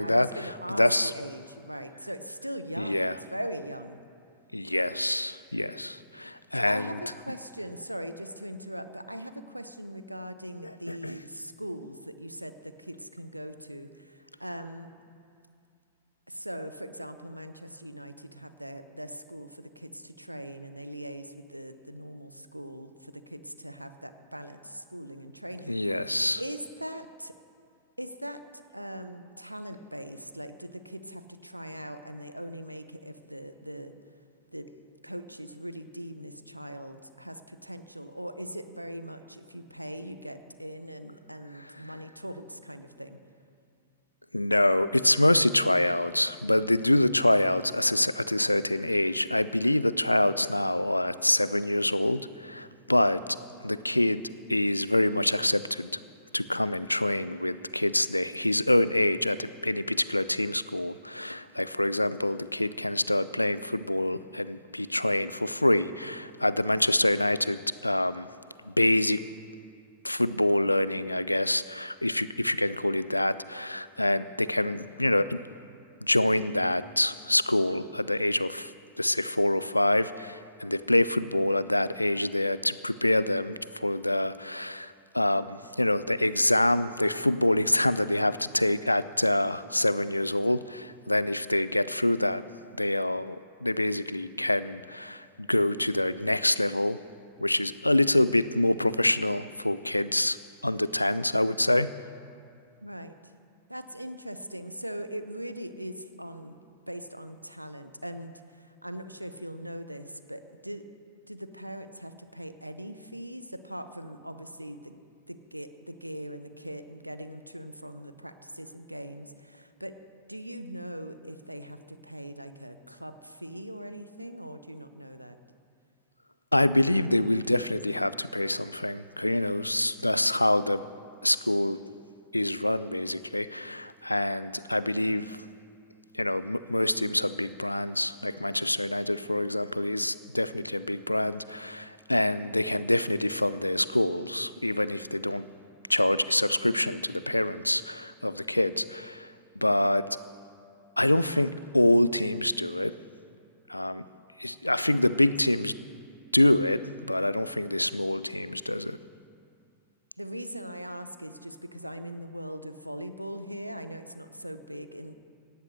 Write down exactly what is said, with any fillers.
That, that's right. So it's still young. Yeah. It's very young. Yes, yes. And I have a question. Sorry, just to interrupt. But I have a question regarding the schools that you said that kids can go to. Um, so, for example, Manchester United have their, their school for the kids to train, and they liaise with the, the Paul school for the kids to have that balanced school and training. Yes. Is that is that um, talent based? Like, do the kids have to try out, and they only make it if the the the coaches really deem this child has potential, or is it very much if you pay, you get in, and, and money talks kind of thing? No, it's mostly tryouts, but they do the tryouts at a certain age. I believe the tryouts now are at seven years old, but the kid is very much accepted to come and train with kids there. His own age at any particular team school. Like, for example, the kid can start playing football and be trained for free at the Manchester United um, basic football learning, I guess, if you, if you can call it that. And they can, you know, join that school at the age of, let's say, four or five. And they play football at that age there to prepare them for the, uh, you know, the exam, the football exam that they have to take at uh, seven years old. Then if they get through that, they are, they basically can go to the next level, which is a little bit more professional for kids under tens, I would say. So it really is on, based on talent, and I'm not sure if you'll know this, but do, do the parents have to pay any fees apart from obviously the, the, gear, the gear and the kit and getting to and from the practices and games, but do you know if they have to pay like a club fee or anything, or do you not know that? I believe they will definitely have to pay something. You know, that's how the school is run basically. And I believe, you know, most teams have big brands, like Manchester United, for example, is definitely a big brand, and they can definitely fund their schools, even if they don't charge a subscription to the parents of the kids. But I don't think all teams do it. Um, I think the big teams do it, but I don't think the small teams do. The reason I ask is just because I'm in the world of volleyball here. I know it's not so big in,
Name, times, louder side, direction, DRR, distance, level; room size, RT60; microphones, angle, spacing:
voice 1, 0.0-4.0 6.5-14.9 16.3-26.1 26.4-27.3 28.0-33.9 34.5-34.7 35.0-43.2 102.8-103.2 103.7-106.6 106.9-110.9 111.3-114.9 115.3-120.0 120.3-125.4 160.2-165.1, equal, 90° right, 10 dB, 0.7 m, -40 dB
voice 2, 0.7-1.1 2.8-3.1 4.5-7.0 10.9-11.2 25.7-26.4 44.3-53.2 53.6-54.2 54.5-56.0 56.3-68.3 68.6-69.2 70.0-75.4 76.0-78.7 79.0-92.4 92.8-97.0 97.4-100.4 100.6-102.0 126.5-130.9 131.2-131.8 132.3-135.4 136.1-145.5 145.9-150.1 151.0-152.9 153.7-154.0 154.4-155.8 156.3-159.0, left 1 dB, 85° left, 16 dB, 0.4 m, -26 dB
18.0 x 15.0 x 3.3 m, 2.3 s
figure-of-eight pair, 90°, 0 cm